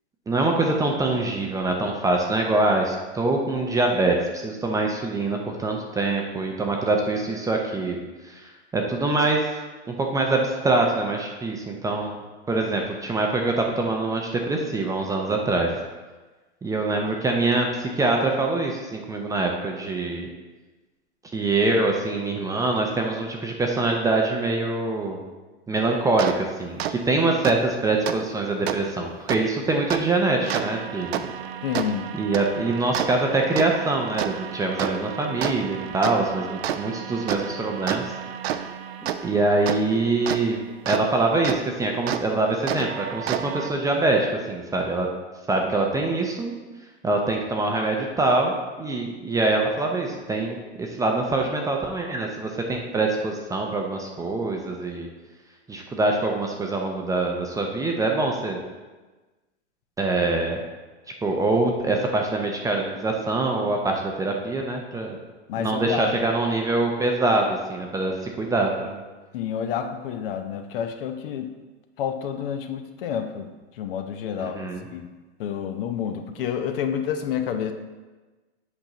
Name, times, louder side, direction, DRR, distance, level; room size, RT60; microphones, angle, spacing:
voice 1, 0.3-8.0 8.2-9.5 9.9-15.7 16.6-20.3 21.3-25.2 25.7-31.3 32.1-38.1 39.2-45.1 45.5-46.6 47.0-55.1 55.7-58.6 60.0-60.6 61.2-65.2 65.6-69.0 74.4-74.8, right 2 dB, 10° right, 1 dB, 0.6 m, -24 dB
sound 1, 26.2-26.3 26.8-26.9 27.4-27.6 28.1-28.2 28.7-28.8 29.3-29.4 29.9-30.0 30.4-41.0 41.4-41.6 42.1-42.2 42.7-43.7, right 10 dB, 65° right, 0.5 m, -30 dB
voice 2, 31.6-32.1 65.5-66.2 69.3-71.5 72.0-73.5 73.7-75.1 75.4-77.7, left 8 dB, 55° left, 7 dB, 0.7 m, -29 dB
8.0 x 5.5 x 3.0 m, 1.2 s
hypercardioid pair, 115°, 34 cm